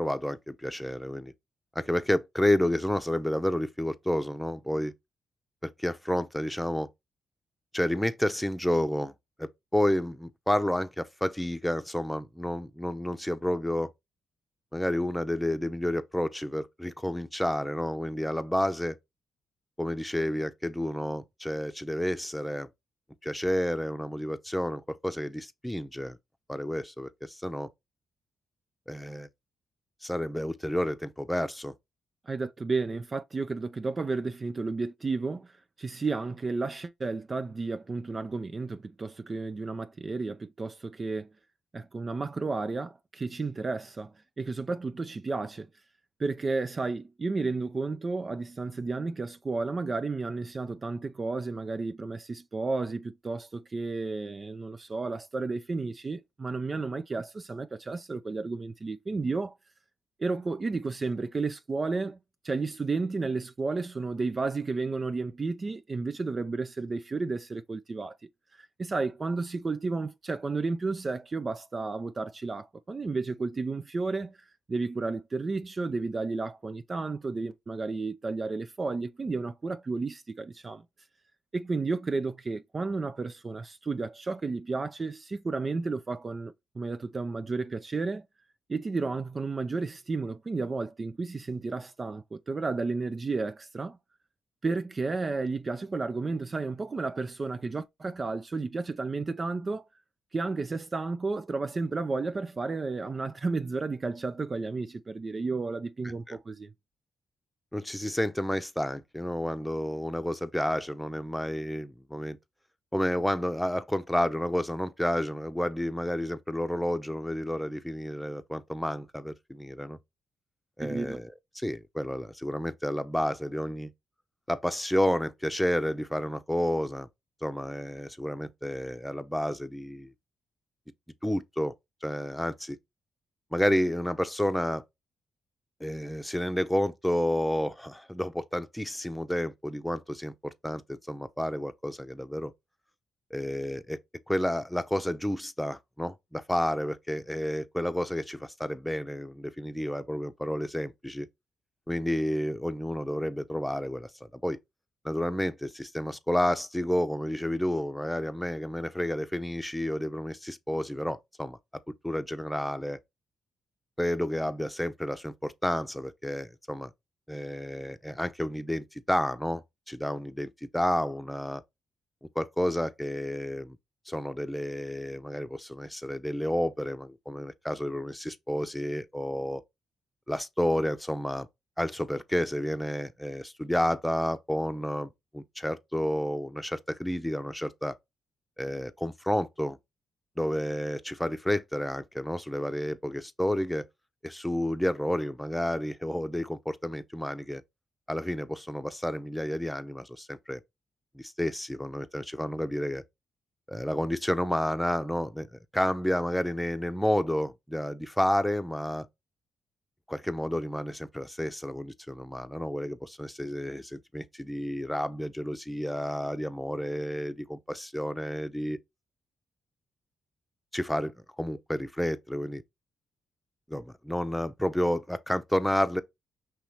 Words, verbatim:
trovato anche piacere, quindi anche perché credo che se no sarebbe davvero difficoltoso, no, poi per chi affronta diciamo cioè rimettersi in gioco e poi, mhmm, farlo anche a fatica, insomma non non non sia proprio magari una delle dei migliori approcci per ricominciare, no, quindi alla base, come dicevi anche tu, no, cioè ci deve essere un piacere, una motivazione, un qualcosa che ti spinge a fare questo, perché se no, ehm, sarebbe ulteriore tempo perso. Hai detto bene, infatti io credo che dopo aver definito l'obiettivo ci sia anche la scelta di appunto un argomento, piuttosto che di una materia, piuttosto che ecco una macro area che ci interessa e che soprattutto ci piace. Perché sai, io mi rendo conto a distanza di anni che a scuola magari mi hanno insegnato tante cose, magari i Promessi Sposi, piuttosto che, non lo so, la storia dei Fenici, ma non mi hanno mai chiesto se a me piacessero quegli argomenti lì. Quindi io Ero co io dico sempre che le scuole cioè gli studenti nelle scuole sono dei vasi che vengono riempiti e invece dovrebbero essere dei fiori da essere coltivati. E sai, quando si coltiva un f cioè quando riempi un secchio basta vuotarci l'acqua, quando invece coltivi un fiore devi curare il terriccio, devi dargli l'acqua ogni tanto, devi magari tagliare le foglie, quindi è una cura più olistica, diciamo. E quindi io credo che quando una persona studia ciò che gli piace, sicuramente lo fa con, come hai detto te, un maggiore piacere e ti dirò anche con un maggiore stimolo. Quindi a volte in cui si sentirà stanco, troverà delle energie extra perché gli piace quell'argomento. Sai, è un po' come la persona che gioca a calcio, gli piace talmente tanto che anche se è stanco trova sempre la voglia per fare un'altra mezz'ora di calcetto con gli amici, per dire. Io la dipingo un po' così. Non ci si sente mai stanchi, no, quando una cosa piace, non è mai il momento come quando a al contrario una cosa non piace, no, guardi magari sempre l'orologio, non vedi l'ora di finire, quanto manca per finire, no, ehm, Evviva. sì, quello là sicuramente è alla base di ogni la passione, il piacere di fare una cosa, insomma è sicuramente è alla base di di di tutto, cioè anzi magari una persona Ehm, si rende conto dopo tantissimo tempo di quanto sia importante, insomma, fare qualcosa che davvero, ehm, è è quella la cosa giusta, no, da fare perché è quella cosa che ci fa stare bene in definitiva, eh, proprio in parole semplici. Quindi ognuno dovrebbe trovare quella strada. Poi naturalmente il sistema scolastico, come dicevi tu, magari a me che me ne frega dei Fenici o dei Promessi Sposi, però insomma la cultura generale credo che abbia sempre la sua importanza perché insomma, ehm, è anche un'identità, no, ci dà un'identità, una un qualcosa che sono delle magari possono essere delle opere, ma come nel caso dei Promessi Sposi o la storia, insomma, ha il suo perché se viene, ehm, studiata con un certo una certa critica, una certa, ehm, confronto dove ci fa riflettere anche, no, sulle varie epoche storiche e sugli errori magari o dei comportamenti umani che alla fine possono passare migliaia di anni, ma so sempre gli stessi, fondamentalmente ci fanno capire che, ehm, la condizione umana, no, ne cambia magari ne nel modo da di fare, ma in qualche modo rimane sempre la stessa la condizione umana, no, quelle che possono essere sentimenti di rabbia, gelosia, di amore, di compassione, di ci fa ri comunque riflettere, quindi insomma non proprio accantonarle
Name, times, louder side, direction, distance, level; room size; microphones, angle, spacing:
voice 1, 0.0-1.3 1.7-4.9 5.6-6.9 7.7-9.1 9.4-13.9 14.7-19.0 19.8-22.7 23.2-26.2 26.5-27.7 28.9-29.3 30.0-31.7 106.3-106.4 107.7-112.4 112.9-120.0 120.8-121.3 121.5-123.9 124.5-127.1 127.4-130.1 131.2-131.7 132.0-132.8 133.5-134.8 135.8-142.5 143.3-144.0 144.3-151.3 151.9-154.6 155.0-161.6 162.0-163.0 164.0-166.9 167.3-171.6 172.3-173.8 174.1-179.6 180.3-181.5 181.8-185.1 185.3-188.0 188.6-189.8 190.4-193.8 194.2-197.6 198.1-200.6 201.1-203.0 203.7-209.1 210.1-218.8 220.7-221.1 221.4-222.6 223.7-226.0, left 1 dB, 5° left, 0.8 m, -30 dB
voice 2, 32.3-41.3 41.7-45.7 46.2-59.6 60.2-62.2 62.4-68.2 68.5-80.8 81.5-88.3 88.7-94.0 94.6-99.9 100.3-106.7 120.8-121.2, right 3 dB, 40° right, 0.4 m, -32 dB
5.6 x 3.0 x 3.1 m
hypercardioid pair, 45°, 0 cm